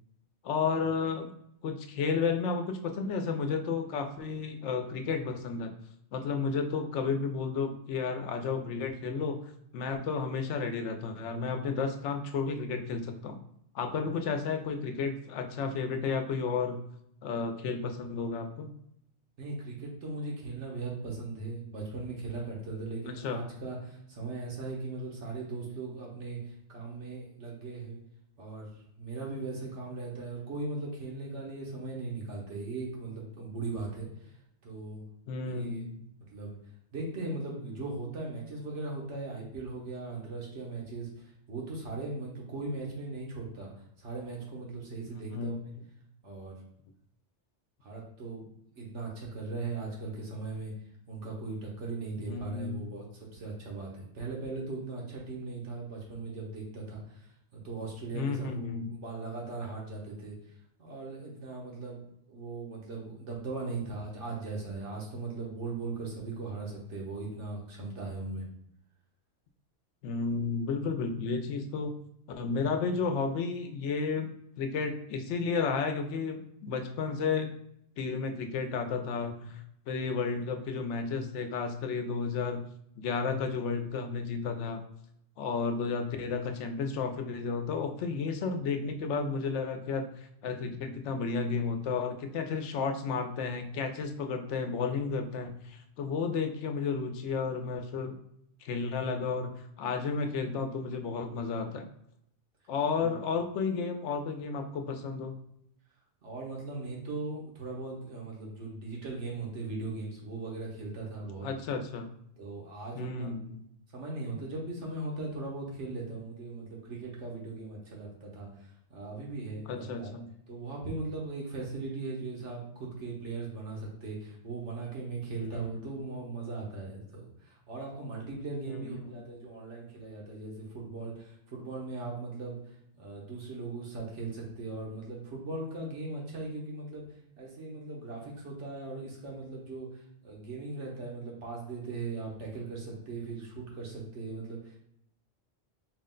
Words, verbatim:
और कुछ खेल वेल में आपको कुछ पसंद है? जैसे मुझे तो काफी क्रिकेट पसंद है। मतलब मुझे तो कभी भी बोल दो कि यार आ जाओ क्रिकेट खेल लो, मैं तो हमेशा रेडी रहता हूँ यार। मैं अपने दस काम छोड़ के क्रिकेट खेल सकता हूँ। आपका भी कुछ ऐसा है, कोई क्रिकेट अच्छा फेवरेट है या कोई और अ, खेल पसंद होगा आपको? नहीं, क्रिकेट तो मुझे खेलना बेहद पसंद है, बचपन में खेला करता था। लेकिन अच्छा। आज का समय ऐसा है कि मतलब सारे दोस्त लोग अपने काम में लग गए हैं, और मेरा भी वैसे काम रहता है, और कोई मतलब खेलने का लिए समय नहीं निकालते। ये एक मतलब बुरी बात है। तो ये हम्म। मतलब देखते हैं, मतलब जो होता है मैचेस वगैरह होता है, आईपीएल हो गया, अंतर्राष्ट्रीय मैचेस, वो तो सारे मतलब कोई मैच में नहीं छोड़ता, सारे मैच को मतलब सही से देखता हूँ मैं। हम्म। और भारत तो इतना अच्छा कर रहा है आजकल के समय में, उनका कोई टक्कर ही नहीं दे पा रहा है, वो हम्म। बहुत सबसे अच्छा बात है। पहले पहले तो उतना अच्छा टीम नहीं था, बचपन में जब देखता था तो ऑस्ट्रेलिया के हम्म। साथ वो हम्म। बाल लगातार हार जाते थे, और इतना मतलब वो मतलब दबदबा नहीं था आज आज जैसा है। आज तो मतलब बोल बोल कर सभी को हरा सकते हैं, वो इतना क्षमता है उनमें। हम्म, बिल्कुल बिल्कुल। ये चीज तो अ, मेरा भी जो हॉबी ये क्रिकेट इसीलिए रहा है क्योंकि बचपन से टीवी में क्रिकेट आता था। फिर ये वर्ल्ड कप के जो मैचेस थे, खासकर ये दो हज़ार ग्यारह का जो वर्ल्ड कप हमने जीता था, और दो हज़ार तेरह का चैंपियंस ट्रॉफी भी जीता था, और फिर ये सब देखने के बाद मुझे लगा कि यार यार क्रिकेट कितना बढ़िया गेम होता है, और कितने अच्छे शॉट्स मारते हैं, कैचेस पकड़ते हैं, बॉलिंग करते हैं। तो वो देख के मुझे रुचि है और मैं फिर खेलने लगा, और आज भी मैं खेलता हूँ तो मुझे बहुत मजा आता है। और हाँ। और कोई गेम और कोई गेम आपको पसंद हो? और मतलब मैं तो थोड़ा बहुत अ, मतलब जो डिजिटल गेम होते हैं, वीडियो गेम्स, वो वगैरह खेलता था बहुत। अच्छा अच्छा। तो आज उतना हम्म। समय नहीं होता, जब भी समय होता है थोड़ा बहुत खेल लेता हूँ। मुझे मतलब क्रिकेट का वीडियो गेम अच्छा लगता था, अ, अभी भी है अच्छा लगता है। अच्छा। तो वहाँ पे मतलब एक फैसिलिटी है, जैसे आप खुद के प्लेयर्स बना सकते, वो बना के मैं खेलता हूँ, हम्म। तो म- मज़ा आता है। तो और आपको मल्टीप्लेयर गेम भी हो हम्म। जाता है जो ऑनलाइन खेला जाता है, जैसे फुटबॉल। फुटबॉल में आप मतलब अ, दूसरे लोगों के साथ खेल सकते हैं। और मतलब फुटबॉल का गेम अच्छा है क्योंकि मतलब ऐसे मतलब ग्राफिक्स होता है, और इसका मतलब जो गेमिंग रहता है, मतलब पास देते हैं, आप टैकल कर सकते हैं, फिर शूट कर सकते हैं, मतलब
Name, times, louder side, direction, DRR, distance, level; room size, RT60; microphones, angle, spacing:
voice 1, 0.4-1.3 1.6-5.7 6.1-13.4 13.7-16.9 17.2-18.7 23.1-23.4 35.3-36.0 45.1-45.8 52.2-52.8 58.1-58.9 70.0-71.9 72.4-77.6 78.0-82.7 83.0-84.8 85.4-98.2 98.6-101.8 102.7-105.3 111.4-112.1 112.9-113.6 119.7-120.3 125.5-125.9 128.7-129.2, left 5 dB, 90° left, 6 dB, 0.9 m, -32 dB
voice 2, 19.4-28.0 28.4-34.3 34.6-35.0 35.4-35.8 36.3-36.6 36.9-43.7 44.0-45.6 46.2-46.6 47.8-48.4 48.8-50.7 51.1-57.3 57.5-60.4 60.8-62.0 62.3-68.4 103.0-103.2 106.2-111.5 112.4-113.3 113.9-120.2 120.5-132.6 133.0-137.0 137.4-144.8, right 3 dB, 85° right, -2 dB, 1.4 m, -39 dB
4.6 x 2.1 x 3.7 m, 0.74 s
omnidirectional pair, 1.2 m